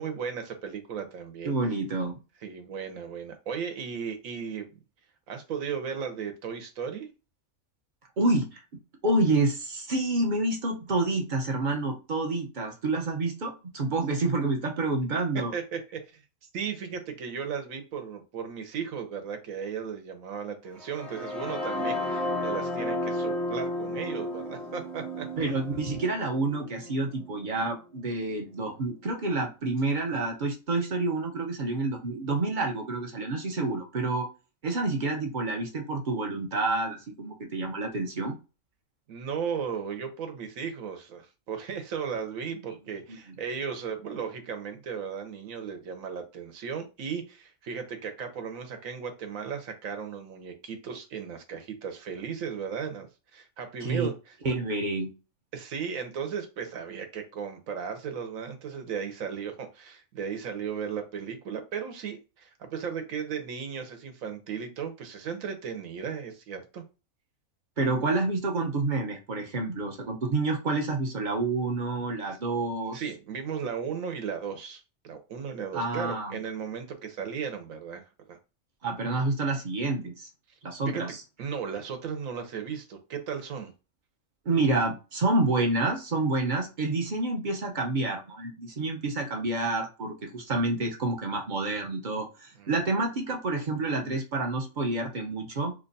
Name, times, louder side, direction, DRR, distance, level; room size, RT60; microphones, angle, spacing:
voice 1, 0.0-1.5 2.4-4.8 5.3-7.1 15.5-16.2 16.5-25.5 39.1-53.1 53.3-54.3 55.5-66.8 72.3-72.4 72.9-78.4 80.9-83.7 92.6-92.8, right 7 dB, 70° right, 6 dB, 1.2 m, -36 dB
voice 2, 1.4-2.2 8.2-8.6 9.0-15.5 25.4-34.3 34.6-38.4 43.1-43.3 53.8-54.1 54.4-55.1 67.8-73.0 75.7-76.4 78.8-80.3 80.6-81.2 84.5-95.7, right 2 dB, 45° right, 2 dB, 0.7 m, -28 dB
sound 1, 20.8-28.7, left 1 dB, ahead, 0.4 m, -33 dB
2.9 x 2.3 x 3.9 m, 0.30 s
omnidirectional pair, 1.5 m